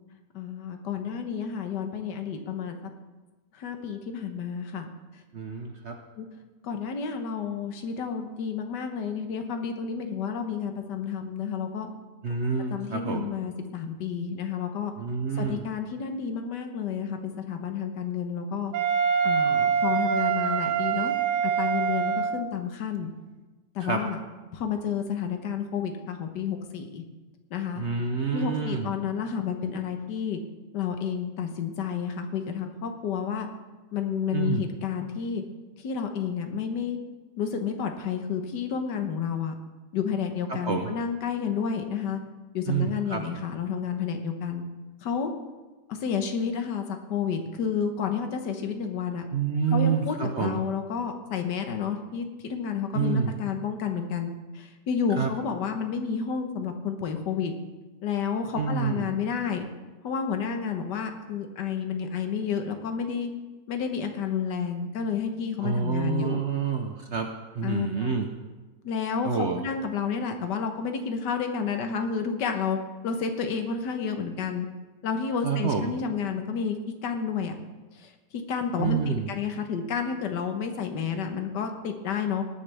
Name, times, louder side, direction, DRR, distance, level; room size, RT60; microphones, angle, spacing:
voice 1, 0.3-2.8 3.6-4.8 6.2-6.3 6.6-11.9 12.7-14.9 15.4-18.7 19.2-21.1 21.4-23.1 23.7-24.2 24.5-27.0 27.5-27.8 28.3-30.4 30.7-33.5 33.9-35.4 35.8-37.0 37.4-39.5 39.9-42.2 42.5-44.6 45.0-45.3 45.9-49.2 49.7-57.5 58.0-59.6 60.0-63.3 63.7-66.4 67.6-68.1 68.8-72.8 73.0-74.7 75.0-77.5 78.0-78.1 78.5-82.4, left 6 dB, 75° left, 5 dB, 1.7 m, -30 dB
voice 2, 5.3-6.0 12.2-13.3 15.0-15.7 23.8-24.0 27.8-28.9 34.3-34.7 40.5-40.9 42.7-43.2 49.3-50.6 52.9-53.3 55.1-55.3 58.5-59.1 65.6-67.3 67.5-68.3 69.2-69.7 75.4-75.9 78.8-79.3, right 6 dB, 55° right, 4 dB, 0.9 m, -28 dB
Wind instrument woodwind instrument, 18.7-22.5, right 7 dB, 75° right, 1.4 m, -25 dB
18.5 x 9.7 x 3.4 m, 1.2 s
omnidirectional pair, 1.9 m